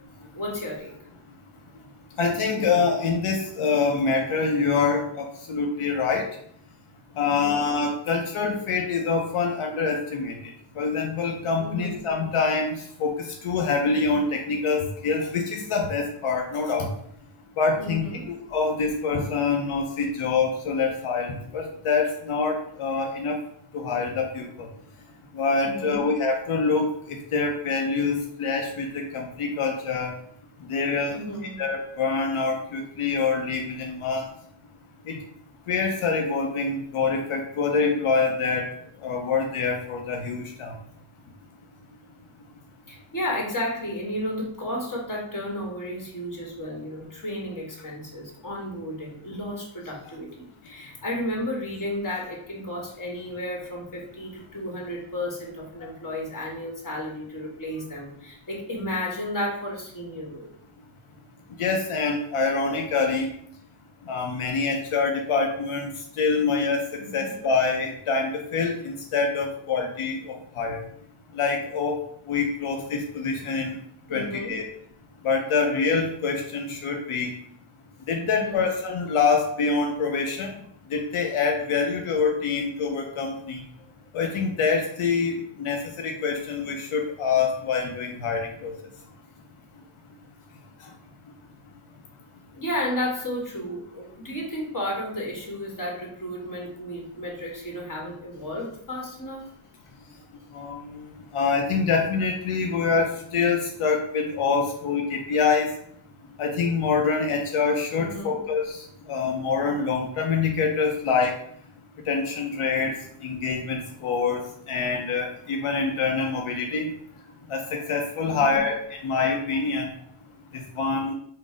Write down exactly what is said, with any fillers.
What's your take? I think uh, in this uh, matter you are absolutely right. Uh, cultural fate is often underestimated. For example, companies Mm-hmm. sometimes focus too heavily on technical skills, which is the best part, no doubt. But Mm-hmm. thinking, oh, this person knows the job, so let's hire him. But that's not uh, enough to hire the people. But uh, we Mm-hmm. have to look if their values clash with the company culture. They will Mm-hmm. either burn out quickly or leave within months. It creates a revolving door effect to other employees that uh, were there for the huge term. Yeah, exactly. And you know, the cost of that turnover is huge as well. You know, training expenses, onboarding, lost productivity. I remember reading that it can cost anywhere from fifty to two hundred percent of an employee's annual salary to replace them. Like, imagine that for a senior role. Yes, and ironically, um, many H R departments still measure success Mm-hmm. by time to fill instead of quality of hire. Like, oh, we closed this position in twenty Mm-hmm. days. But the real question should be, did that person last beyond probation? Did they add value to our team, to our company? I think that's the necessary question we should ask while doing hiring process. Yeah, and that's so true. Do you think part of the issue is that recruitment me- metrics, you know, haven't evolved fast enough? Um, I think definitely we are still stuck with all school K P Is. I I think modern H R should Mm-hmm. focus uh, more on long-term indicators like retention rates, engagement scores, and uh, even internal mobility. A successful Mm-hmm. hire, in my opinion, is one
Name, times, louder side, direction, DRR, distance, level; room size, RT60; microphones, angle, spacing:
voice 1, 0.3-0.9 7.2-7.7 11.6-12.0 17.8-18.3 25.6-26.1 31.1-31.7 42.9-60.5 67.0-67.3 74.1-74.6 78.2-78.6 83.8-83.9 92.5-99.5 108.0-108.4 118.2-118.6, left 1 dB, 40° left, -1 dB, 1.3 m, -33 dB
voice 2, 2.2-6.2 7.2-10.3 10.8-16.9 17.6-18.1 18.5-23.4 23.7-24.5 25.3-30.1 30.7-31.2 31.6-34.3 35.1-35.2 35.7-38.7 39.0-40.7 61.6-63.3 64.1-65.9 66.2-70.8 71.3-71.9 72.3-73.8 74.1-74.6 75.2-77.3 78.1-80.5 80.9-83.6 84.1-88.7 100.5-101.0 101.3-105.7 106.4-108.8 109.1-111.3 112.1-113.0 113.2-116.9 117.5-119.9 120.5-121.1, left 4 dB, 90° left, 2 dB, 0.6 m, -25 dB
3.8 x 2.1 x 3.7 m, 0.67 s
cardioid pair, 65°, 49 cm